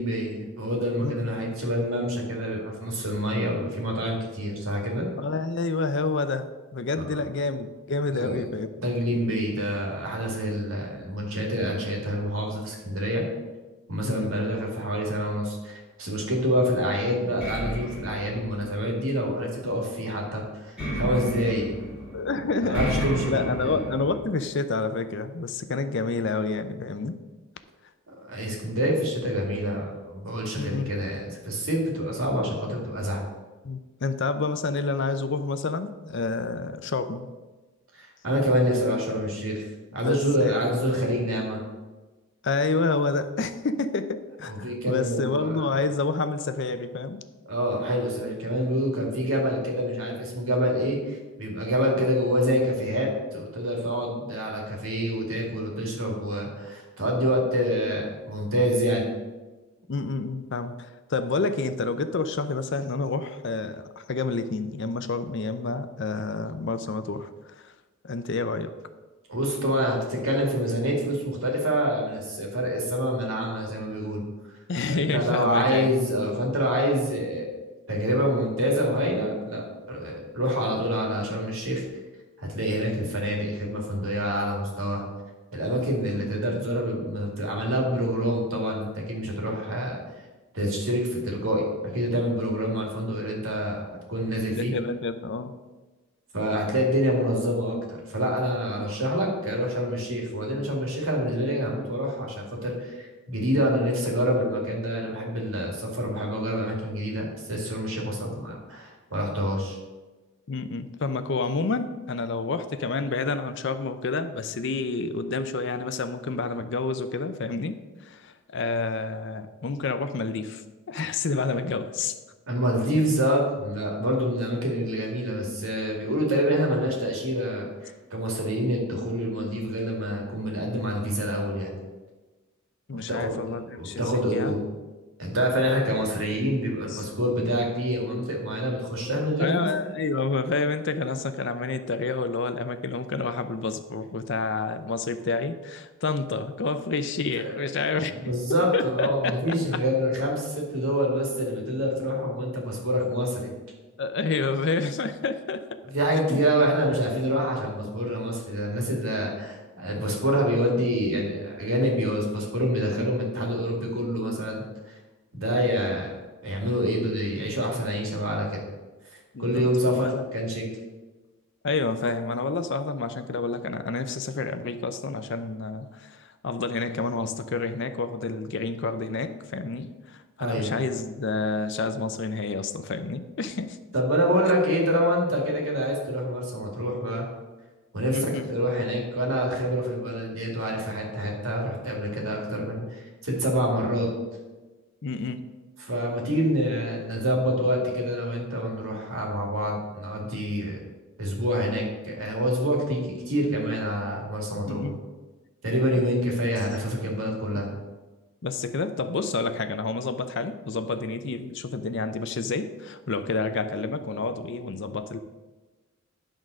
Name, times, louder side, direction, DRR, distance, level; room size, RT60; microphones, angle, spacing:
voice 1, 0.0-5.1 7.0-7.1 8.1-8.5 8.8-13.2 13.9-21.7 22.6-23.8 28.1-33.2 37.9-39.6 39.9-41.6 44.5-45.6 47.5-59.1 69.3-74.2 74.9-77.5 77.9-81.8 82.4-85.0 85.5-90.0 90.5-94.7 96.3-109.8 122.5-131.8 132.9-133.4 133.7-134.7 135.2-139.7 147.4-147.6 148.0-153.5 155.8-164.6 165.3-166.1 166.4-168.6 169.4-170.7 180.4-180.7 183.9-187.3 187.9-194.1 195.8-200.8 201.2-204.9 205.6-207.7, equal, 80° right, 0 dB, 2.2 m, -27 dB
voice 2, 1.0-1.3 5.2-8.9 14.0-14.4 22.1-27.2 30.6-30.9 33.6-37.3 40.0-40.8 42.4-47.2 59.9-67.3 67.6-67.7 68.0-68.7 74.7-75.9 86.1-86.3 94.5-95.5 110.5-117.8 118.0-120.6 120.9-122.1 132.9-134.6 136.9-137.1 139.4-148.1 148.7-149.6 154.0-155.8 156.3-156.4 169.3-170.2 171.6-183.8 188.1-188.5 195.0-195.4 204.6-205.0 207.7-207.8 208.4-215.2, left 4 dB, 60° left, 11 dB, 0.5 m, -29 dB
sound 1, 17.4-19.3 20.8-24.2, equal, 5° right, 2.4 m, -33 dB
10.5 x 3.9 x 6.2 m, 1.2 s
head